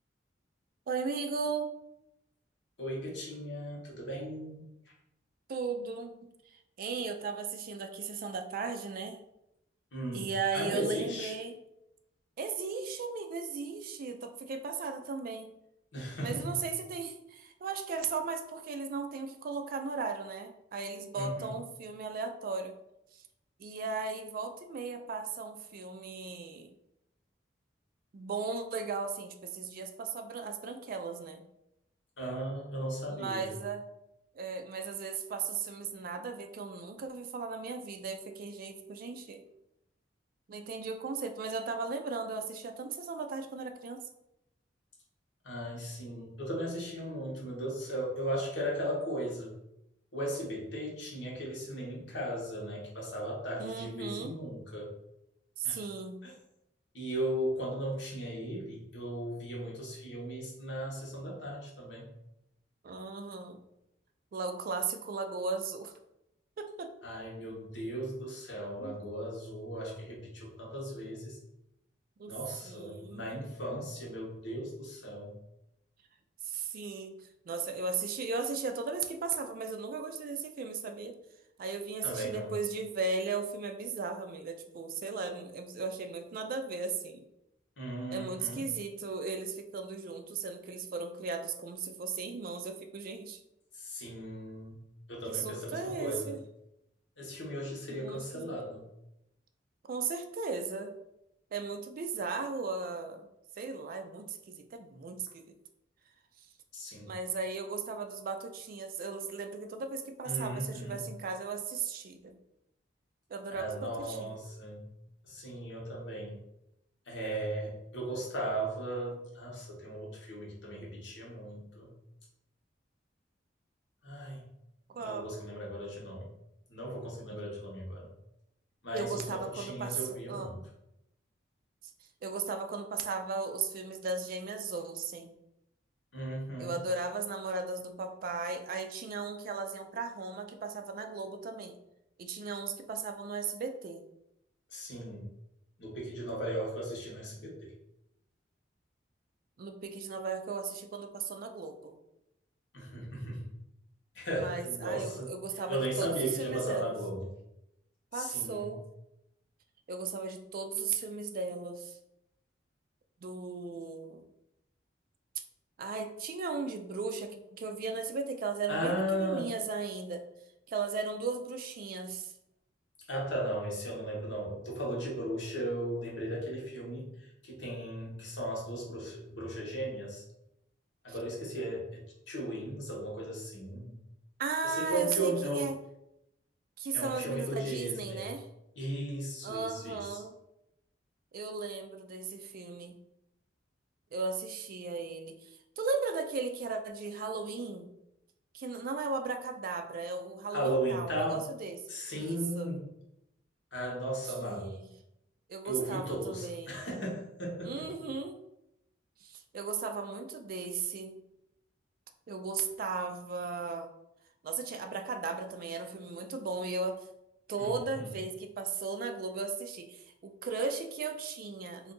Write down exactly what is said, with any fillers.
Oi, amigo. Oi, gatinha, tudo bem? Tudo. Hein, eu tava assistindo aqui Sessão da Tarde, né? E Hum, aí ainda eu existe? lembrei. Existe, amigo, existe. Eu tô- fiquei passada também. Mas eu não sei se tem. Eu acho que é só mais porque eles não têm o que colocar no horário, né? Aí eles botam um Uhum. filme aleatório. E aí, volta e meia, passa um filme bom, legal, assim. Tipo, esses dias passou a Bran- As Branquelas, né? Ah, eu não Mas, sabia. é, é, mas às vezes passa os filmes nada a ver que eu nunca vi falar na minha vida. Aí eu fiquei, gente, fico, gente, não entendi o conceito, mas eu tava lembrando, eu assistia tanto Sessão da Tarde quando era criança. Ai, sim. Eu também assistia muito, meu Deus do céu. Eu acho que era aquela coisa. O S B T tinha aquele cinema em casa, né? Que passava a tarde de vez em Uhum, nunca. sim. E eu, quando não tinha ele, eu via muitos filmes na sessão da tarde também. Uhum. Lá o clássico Lagoa Azul. Ai, meu Deus do céu, Lagoa Azul, acho que repetiu tantas vezes. Nossa, na Sim, infância, meu Deus do céu. sim. Nossa, eu assisti, eu assistia toda vez que passava, mas eu nunca gostei desse filme, sabia? Aí eu vim assistir Também não. depois de velha, o filme é bizarro, amiga. Tipo, sei lá, eu, eu achei muito nada a ver, assim. É muito Uhum. esquisito eles ficando juntos, sendo que eles foram criados como se fossem irmãos. Eu fico, gente, Sim, eu que também penso a surto mesma é coisa. esse? Esse filme hoje seria Muito esquisito. cancelado. Com certeza. É muito bizarro, ah, sei lá, é muito esquisito, é muito esquisito. Sim. Mas aí eu gostava dos Batutinhas. Eu lembro que toda vez que passava, se eu estivesse em Uhum. casa, eu assistia. Eu adorava Ah, os Batutinhas. nossa. Sim, eu também. É, eu gostava. Nossa, tem um outro filme que também repetia muito. Ai, não vou conseguir Qual? lembrar agora de nome. Não vou conseguir lembrar de nome agora. Eu Mas os gostava quando Batutinhas eu passava. via muito. Eu gostava quando passava os filmes das Gêmeas Olsen. Eu Uhum. adorava As Namoradas do Papai. Aí tinha um que elas iam pra Roma, que passava na Globo também. E tinha uns que passavam no S B T. Sim. No Pique de Nova York eu assisti no S B T. No Pique de Nova York eu assisti quando passou na Globo. Mas, ai, eu, Nossa, eu gostava eu nem de todos sabia os que tinha filmes passado na delas. Globo. Sim. Passou. Eu gostava de todos os filmes delas. Do. Ai, tinha um de bruxa que, que eu via no S B T, que elas eram bem Ah, pequenininhas ainda. Que elas eram duas bruxinhas. ah, tá, não, esse eu não lembro, não. Tu falou de bruxa, eu lembrei daquele filme que tem, que são as duas bruxas, bruxas gêmeas. Agora eu esqueci, é, é Twins, alguma coisa assim. Eu sei que é Ah, um eu sei filme, é quem um, é. Que é um são as filme meninas do da Disney, Disney. né? Isso, isso, isso. Aham. Eu lembro desse filme. Eu assistia ele. Tu lembra daquele que era de Halloween? Que n- não é o Abracadabra, é o Halloween Halloween Town, um negócio Town? desse. Isso. Sim. Ah, nossa, amava. Que eu Eu vi gostava todos. também. Uhum. Eu gostava muito desse. Eu gostava. Nossa, tinha Abracadabra também, era um filme muito bom. E eu, toda Uhum. vez que passou na Globo, eu assisti. O crush que eu tinha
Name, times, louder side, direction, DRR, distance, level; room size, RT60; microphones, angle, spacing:
voice 1, 0.9-1.7 5.5-6.1 6.8-9.2 10.1-11.6 12.4-15.5 16.2-22.8 23.6-26.7 28.1-31.4 33.1-33.8 34.4-39.4 40.5-44.0 53.6-54.3 55.6-56.2 62.8-63.6 64.3-65.9 66.6-66.9 68.8-68.9 72.2-72.3 72.7-73.3 76.5-77.2 77.5-81.1 81.6-87.2 88.1-93.4 95.3-96.4 97.9-98.5 99.9-100.9 101.5-103.3 103.6-105.4 107.1-112.4 113.3-114.4 124.9-125.3 127.3-127.4 128.9-130.0 130.3-130.6 132.2-135.3 136.6-141.8 142.2-144.0 149.6-152.0 154.3-156.9 158.1-158.8 159.9-162.0 163.2-164.2 165.8-170.2 170.7-172.3 184.4-185.7 186.8-188.5 189.4-190.3 191.3-193.0 194.1-195.4 195.8-197.9 198.5-201.8 202.1-202.7 204.4-204.9 205.5-206.8 207.7-208.4 209.2-211.2 212.3-213.9 214.4-217.0 217.5-221.9, right 4 dB, 50° right, 7 dB, 0.3 m, -36 dB
voice 2, 2.8-4.7 9.9-10.3 10.5-11.3 15.9-16.6 21.1-21.5 32.2-33.5 45.4-49.5 50.1-54.9 55.6-55.8 56.2-56.3 56.9-62.1 67.0-71.4 72.3-75.3 82.0-82.5 87.8-88.6 93.7-94.8 95.1-96.3 97.2-98.8 106.7-107.1 110.2-111.0 113.5-114.9 115.2-116.4 117.1-121.9 124.0-124.4 125.0-126.3 126.7-128.1 128.8-130.6 136.1-136.8 144.7-145.2 145.8-147.7 152.7-153.5 154.1-155.3 155.7-157.3 158.1-158.7 168.7-169.5 173.1-180.2 181.0-182.0 182.3-184.0 184.6-185.7 186.9-188.3 188.8-190.2 200.5-201.5 201.9-202.9 203.7-204.7 205.6-207.9 217.6-218.2, right 1 dB, 80° left, -3 dB, 1.1 m, -36 dB
2.6 x 2.4 x 3.8 m, 0.83 s
head